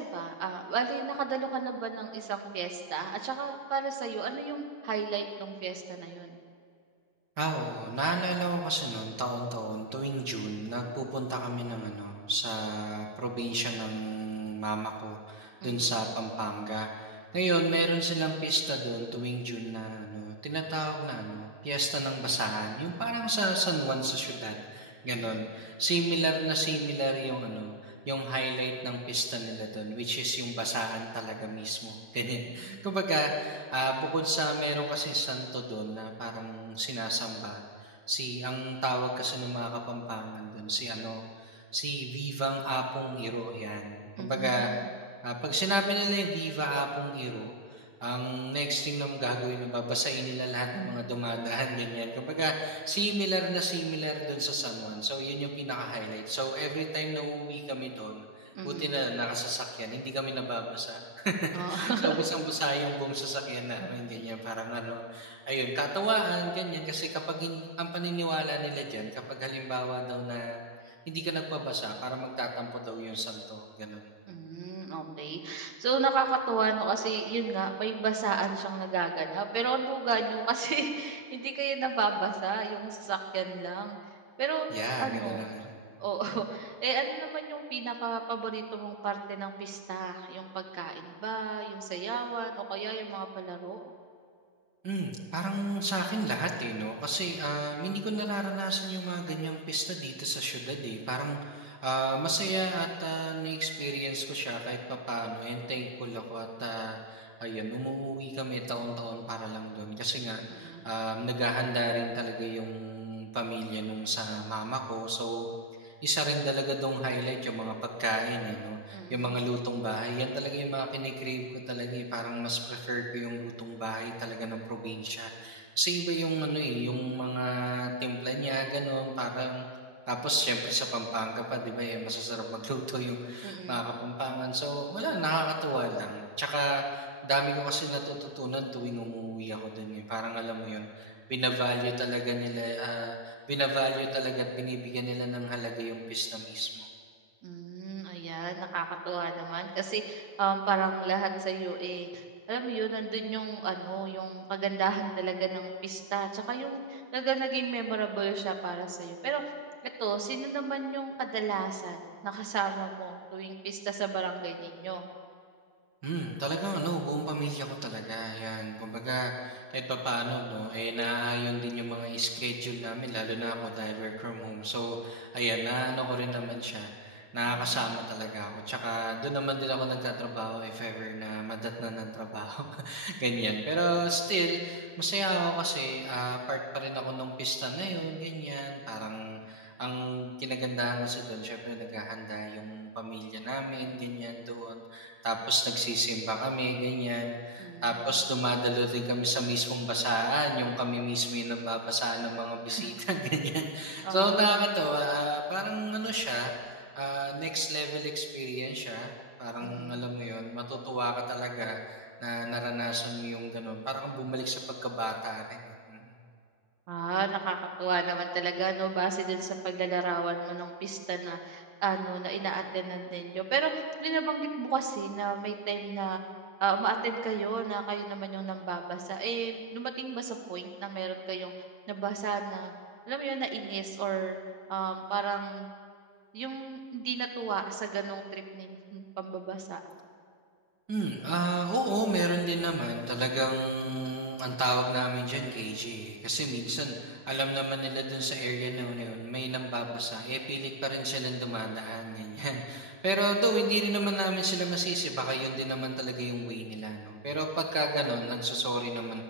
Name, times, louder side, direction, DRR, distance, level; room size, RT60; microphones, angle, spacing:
voice 1, 0.0-6.4 15.6-15.9 25.1-25.4 32.7-32.9 44.2-44.8 58.5-58.9 61.5-62.2 74.3-84.0 84.4-84.7 85.0-85.4 86.0-93.9 110.6-110.8 118.9-119.3 133.4-133.8 147.4-159.4 160.0-165.1 177.5-177.7 197.6-198.0 202.7-202.9 204.0-204.4 209.6-210.0 216.9-226.2 226.6-231.5 231.9-232.7 233.1-234.4 234.7-235.7 236.3-239.8, right 6 dB, 60° right, 5 dB, 3.1 m, -32 dB
voice 2, 7.4-44.7 45.2-70.6 70.8-74.1 84.7-85.7 94.8-104.8 105.1-115.5 115.8-129.7 130.1-146.9 166.0-209.1 209.4-215.6 215.9-216.0 240.9-259.2, right 2 dB, 40° right, 3 dB, 1.8 m, -32 dB
23.0 x 21.0 x 7.2 m, 2.3 s
omnidirectional pair, 3.8 m